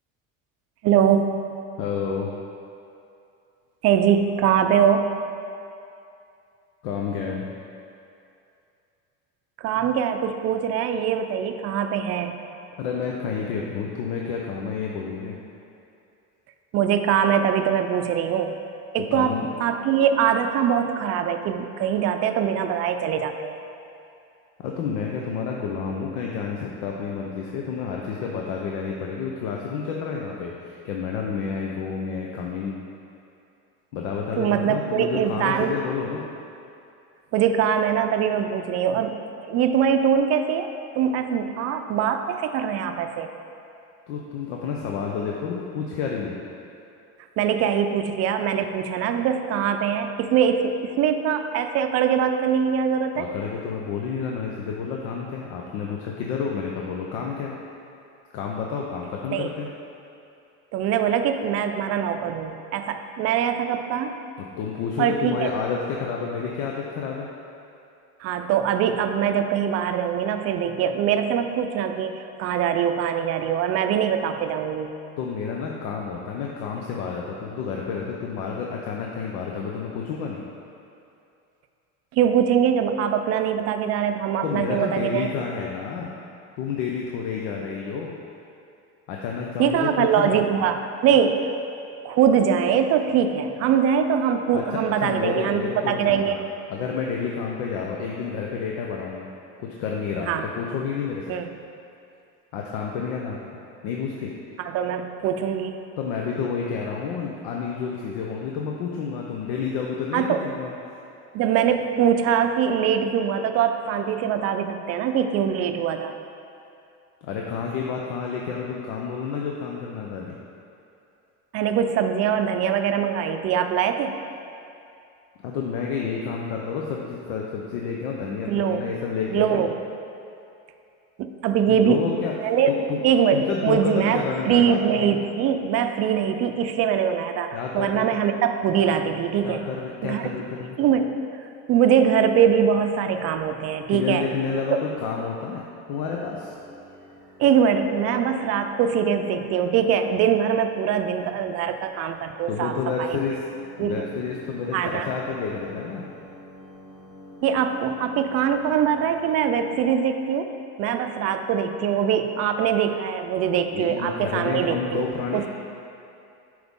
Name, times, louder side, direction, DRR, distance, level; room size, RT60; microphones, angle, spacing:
voice 1, 0.8-1.3 3.8-5.1 9.6-12.3 16.7-18.6 18.9-23.6 34.4-35.7 37.3-39.2 39.5-40.7 41.0-43.3 47.4-53.3 59.3-59.5 60.7-64.2 65.0-65.5 68.2-74.9 82.1-85.3 89.6-91.5 92.0-96.4 100.3-100.5 101.3-101.5 104.6-105.7 110.1-110.4 111.3-116.1 121.5-124.2 128.5-128.9 129.3-129.8 131.2-132.1 132.4-132.7 133.0-139.7 140.0-140.2 140.8-141.2 141.7-144.3 147.4-153.2 153.8-154.0 154.7-155.1 157.4-165.0 165.3-165.5, right 8 dB, 45° right, 7 dB, 0.5 m, -22 dB
voice 2, 1.8-2.3 6.8-7.5 12.8-15.4 19.1-19.5 24.6-32.8 33.9-36.2 44.1-46.4 53.2-57.6 58.3-59.7 64.4-67.3 75.2-80.4 84.4-86.1 86.6-88.1 89.1-90.5 94.5-96.4 96.7-99.3 99.6-101.4 102.5-103.4 103.8-104.3 106.0-111.0 117.2-120.4 125.4-129.6 131.7-132.3 132.7-133.0 133.3-134.8 137.5-138.2 139.4-140.8 143.9-146.5 152.5-153.4 153.8-156.1 163.7-165.5, left 6 dB, 80° left, -1 dB, 0.7 m, -30 dB
sound 1, 145.9-159.9, equal, 20° left, 1.4 m, -47 dB
7.9 x 4.7 x 3.6 m, 2.6 s
cardioid pair, 125°, 34 cm